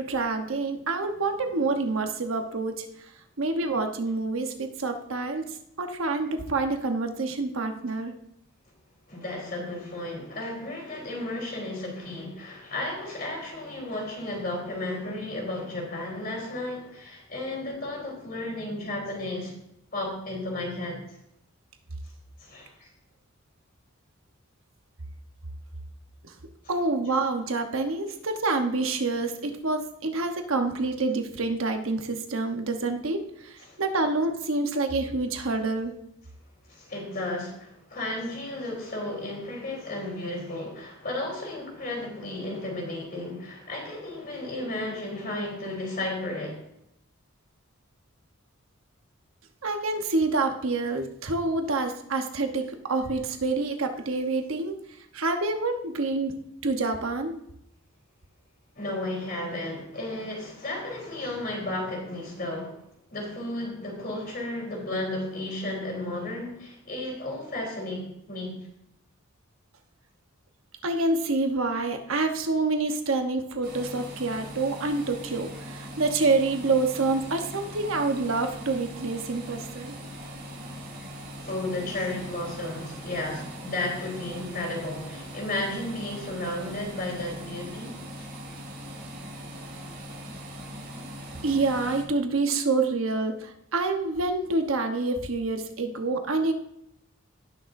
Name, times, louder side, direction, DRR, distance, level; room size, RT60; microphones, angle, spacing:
voice 1, 0.0-2.9 3.4-5.5 5.8-8.1 26.2-26.3 26.7-35.9 49.6-54.8 55.1-56.3 56.6-57.3 70.8-80.0 91.4-96.5, right 3 dB, 70° right, 5 dB, 1.0 m, -27 dB
voice 2, 9.1-19.5 19.9-21.0 22.4-22.9 33.7-33.8 36.7-46.6 58.8-62.8 63.1-68.6 80.9-81.1 81.4-88.3, left 1 dB, 45° left, -1 dB, 3.8 m, -33 dB
sound 1, 73.6-92.0, equal, 50° right, 3.4 m, -41 dB
18.5 x 6.4 x 2.6 m, 0.78 s
head